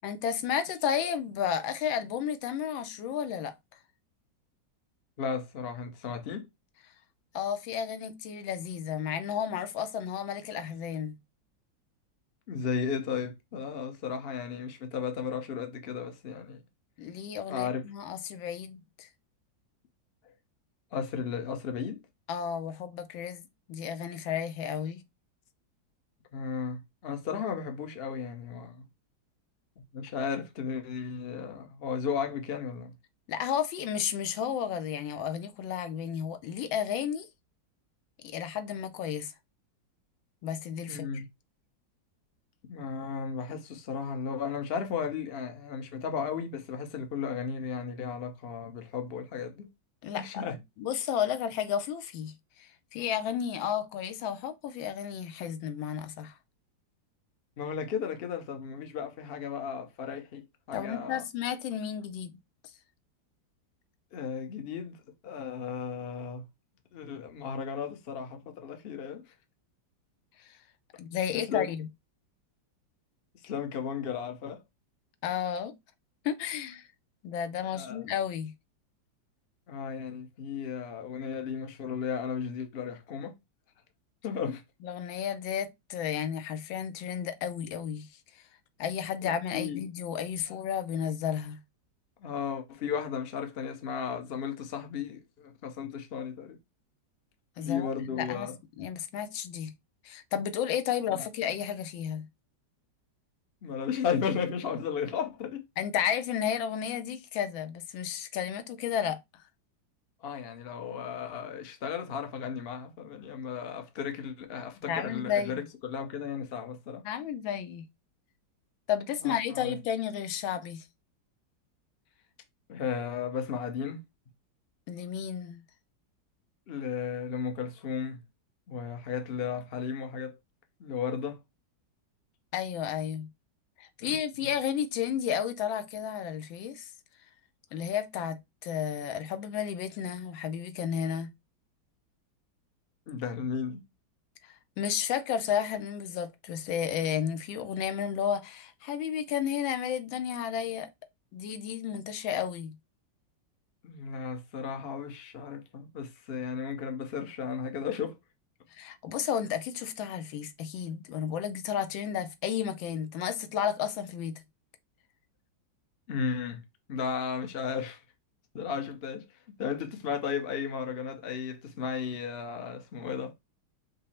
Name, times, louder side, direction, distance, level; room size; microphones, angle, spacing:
voice 1, 0.0-3.5 7.3-11.2 17.0-19.1 22.3-25.0 33.3-37.3 38.2-39.3 40.4-41.1 50.0-56.3 60.7-62.4 70.4-70.6 71.0-71.9 75.2-75.7 76.2-76.9 77.2-78.5 84.8-88.1 88.8-91.6 97.6-98.5 98.8-99.7 100.0-102.3 105.8-109.2 114.9-115.7 117.0-117.8 118.9-120.8 124.9-125.6 132.5-133.3 133.8-136.9 137.7-138.4 138.6-141.3 144.4-150.9 151.3-152.8 158.7-164.4, left 9 dB, 85° left, 1.4 m, -32 dB
voice 2, 5.2-6.5 12.5-16.6 17.5-17.9 20.9-22.0 26.3-28.8 29.9-32.9 40.9-41.2 42.7-49.7 50.1-50.5 57.6-60.4 60.7-61.2 64.1-65.0 65.2-66.4 66.9-69.2 71.3-71.7 73.4-74.6 77.7-78.0 79.7-83.3 84.2-84.6 89.2-89.8 92.2-96.6 97.6-98.6 101.1-101.3 103.6-105.6 110.2-115.6 115.9-117.0 119.2-119.8 122.7-124.0 126.7-128.2 128.7-130.4 130.8-131.4 134.0-134.2 143.1-143.8 153.8-158.2 166.1-166.6 166.9-168.0 168.5-173.3, left 6 dB, 60° left, 0.6 m, -34 dB
5.3 x 2.0 x 4.2 m
omnidirectional pair, 2.1 m